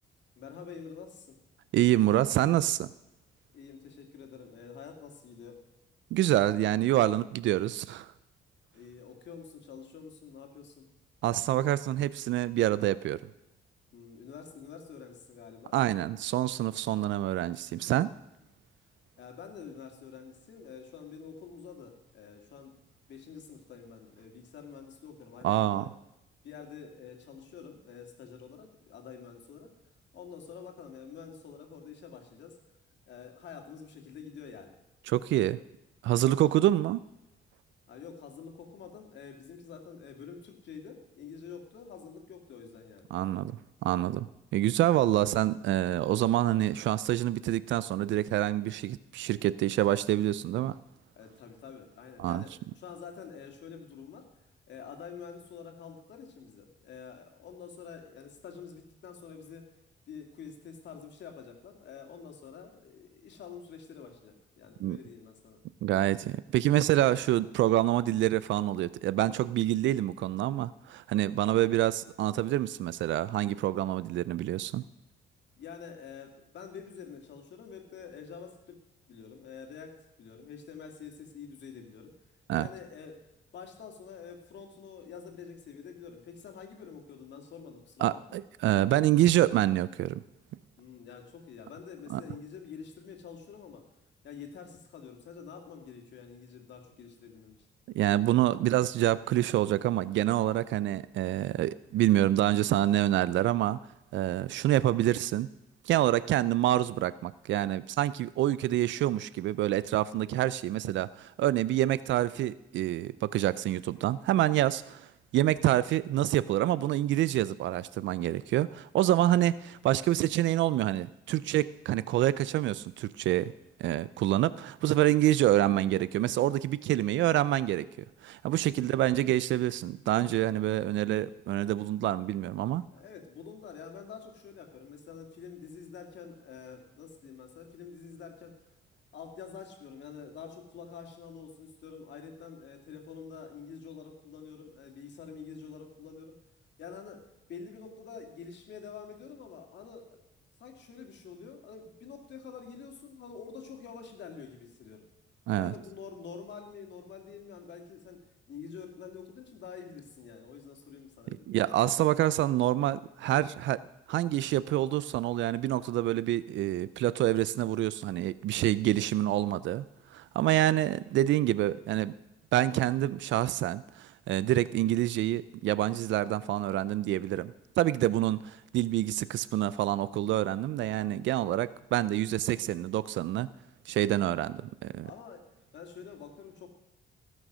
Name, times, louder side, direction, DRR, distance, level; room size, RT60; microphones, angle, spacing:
voice 1, 0.4-1.4 3.5-5.6 8.7-10.9 13.9-15.8 19.2-22.7 23.1-25.9 26.4-29.7 30.1-32.6 33.1-34.8 37.9-43.1 51.2-54.3 54.7-59.7 60.1-65.6 71.5-71.6 75.6-78.8 79.1-82.1 82.5-83.3 83.5-88.4 90.8-93.9 94.2-97.5 128.7-129.0 132.9-138.6 139.1-146.4 146.8-147.2 147.5-150.2 150.6-155.0 155.6-158.2 158.5-161.5 170.6-170.7 185.0-185.5 185.7-186.7, left 6 dB, 70° left, 4 dB, 2.3 m, -47 dB
voice 2, 1.7-2.9 6.1-8.1 11.2-13.2 15.7-18.1 25.4-25.9 35.1-35.6 36.0-37.0 43.1-50.7 52.2-52.4 64.8-65.0 65.8-74.8 82.5-82.7 88.0-90.2 92.1-92.2 97.9-103.8 104.1-105.5 105.9-115.1 115.3-123.5 123.8-127.8 128.2-132.8 155.5-155.7 161.5-163.8 164.1-169.9 170.1-172.1 172.5-183.5 183.9-185.1, right 14 dB, 80° right, 18 dB, 0.4 m, -27 dB
17.0 x 6.4 x 6.2 m, 0.89 s
cardioid pair, 95°, 19 cm